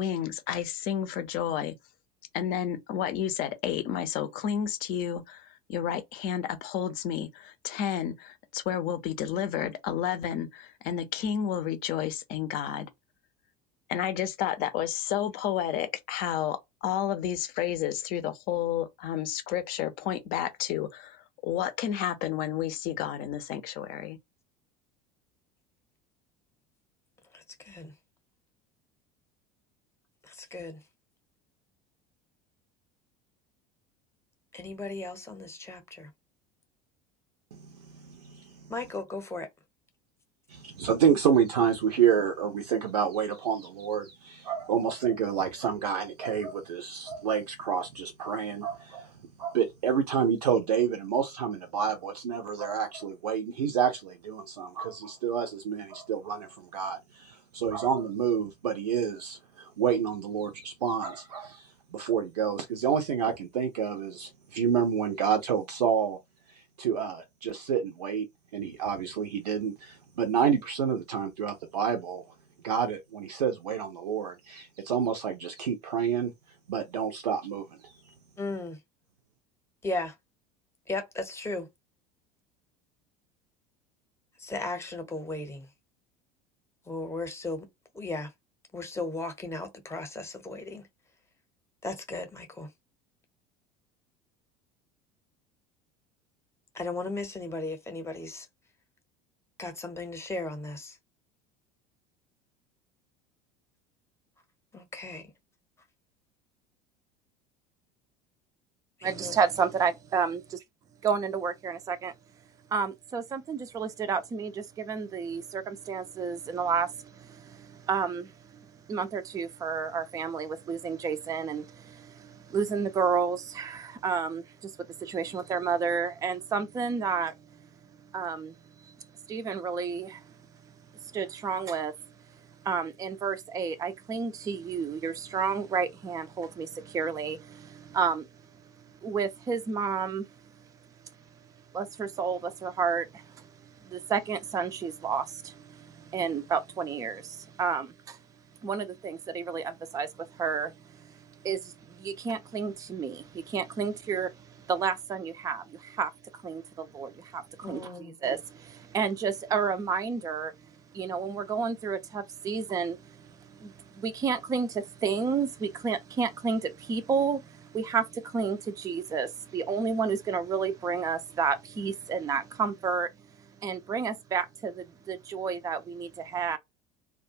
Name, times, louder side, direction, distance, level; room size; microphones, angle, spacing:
voice 1, 0.0-1.7 2.3-12.9 13.9-16.6 16.8-24.2, left 10 dB, 45° left, 0.6 m, -31 dB
voice 2, 27.3-27.9 30.2-30.8 34.5-36.1 38.7-39.5 78.4-78.8 79.8-80.1 80.9-81.7 84.4-85.7 86.9-87.7 87.9-88.3 88.7-90.9 91.8-92.7 96.7-98.5 99.6-101.0 104.7-105.3 109.0-109.4 157.6-158.2, left 2 dB, 10° left, 0.8 m, -36 dB
voice 3, 37.5-38.5 40.5-49.1 49.4-66.2 66.8-68.3 68.5-72.2 72.6-76.3 76.7-78.0, right 8 dB, 70° right, 0.5 m, -28 dB
voice 4, 109.0-110.6 111.0-112.1 112.7-127.3 128.1-128.6 128.8-128.9 129.3-130.3 130.6-130.7 131.0-131.9 132.6-138.3 139.0-140.3 141.7-148.2 148.6-160.5 160.9-173.1 173.6-176.6, right 6 dB, 15° right, 0.4 m, -31 dB
2.3 x 2.2 x 2.7 m
figure-of-eight pair, 70°, 21 cm